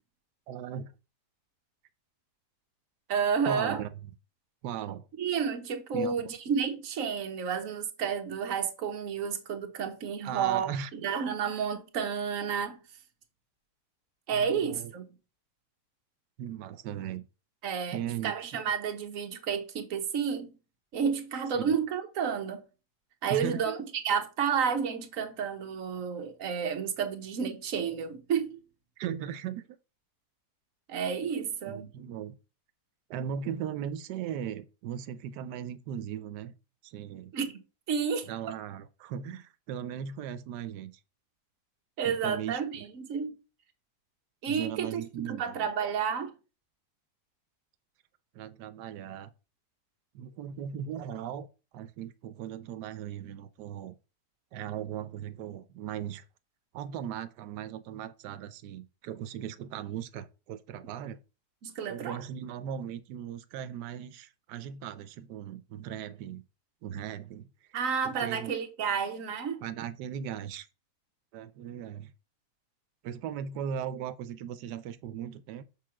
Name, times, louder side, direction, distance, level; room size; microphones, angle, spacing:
voice 1, 0.5-0.9 3.5-3.9 4.6-5.1 5.9-6.1 10.2-10.9 14.3-14.9 16.4-17.2 17.9-18.6 21.6-21.7 23.3-23.8 29.0-29.7 31.6-32.3 33.1-36.5 36.8-37.3 38.3-40.9 42.0-42.9 44.5-45.7 48.3-49.3 50.1-51.5 51.7-54.0 54.5-56.2 56.7-61.2 61.9-66.4 66.8-67.5 68.0-68.5 69.6-70.7 71.3-72.1 73.0-75.6, right 9 dB, 90° right, 1.2 m, -38 dB
voice 2, 3.1-3.8 5.2-12.8 14.3-15.0 17.6-20.5 20.9-22.6 23.2-28.6 30.9-31.9 37.3-37.6 37.9-38.3 42.0-43.4 44.4-46.3 61.6-62.2 67.7-69.6, right 6 dB, 55° right, 1.3 m, -31 dB
6.6 x 3.8 x 5.8 m
omnidirectional pair, 1.7 m